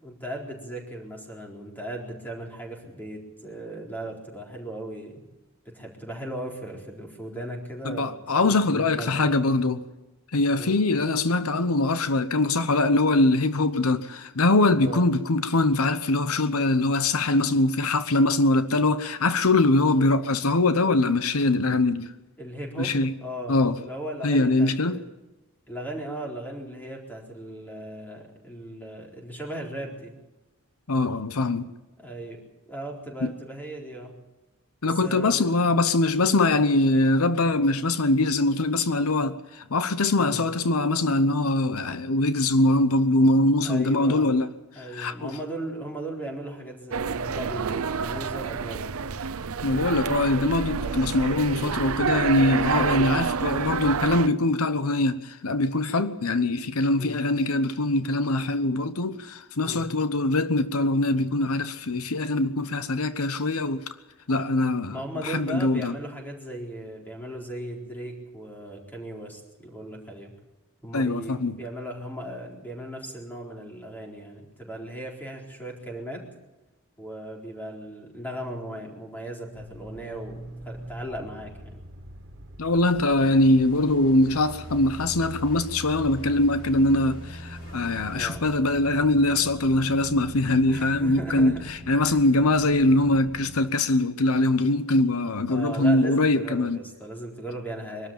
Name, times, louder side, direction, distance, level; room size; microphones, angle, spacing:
voice 1, 0.0-5.2 5.6-9.3 10.6-10.8 14.8-15.0 22.4-22.9 23.2-25.0 25.7-30.1 32.0-32.4 32.7-34.1 34.8-35.4 40.2-40.4 43.6-44.3 44.7-49.1 50.8-51.0 57.0-57.2 59.6-59.9 64.9-70.3 70.8-76.2 77.0-80.4 80.6-81.8 88.1-88.4 90.7-91.7 92.1-92.2 95.5-98.1, right 1 dB, 10° left, 4.2 m, -37 dB
voice 2, 7.8-9.8 10.3-22.1 22.8-23.1 23.5-23.8 24.2-25.0 30.9-31.7 33.2-33.3 34.8-44.5 44.8-45.4 49.6-63.9 64.3-65.0 65.2-65.9 70.9-71.6 82.6-96.8, left 2 dB, 85° left, 0.9 m, -22 dB
sound 1, 46.9-54.3, right 5 dB, 80° right, 0.7 m, -28 dB
sound 2, 79.5-93.6, equal, 55° right, 2.1 m, -42 dB
sound 3, 83.0-88.3, equal, 45° left, 6.0 m, -50 dB
23.0 x 12.5 x 9.0 m
head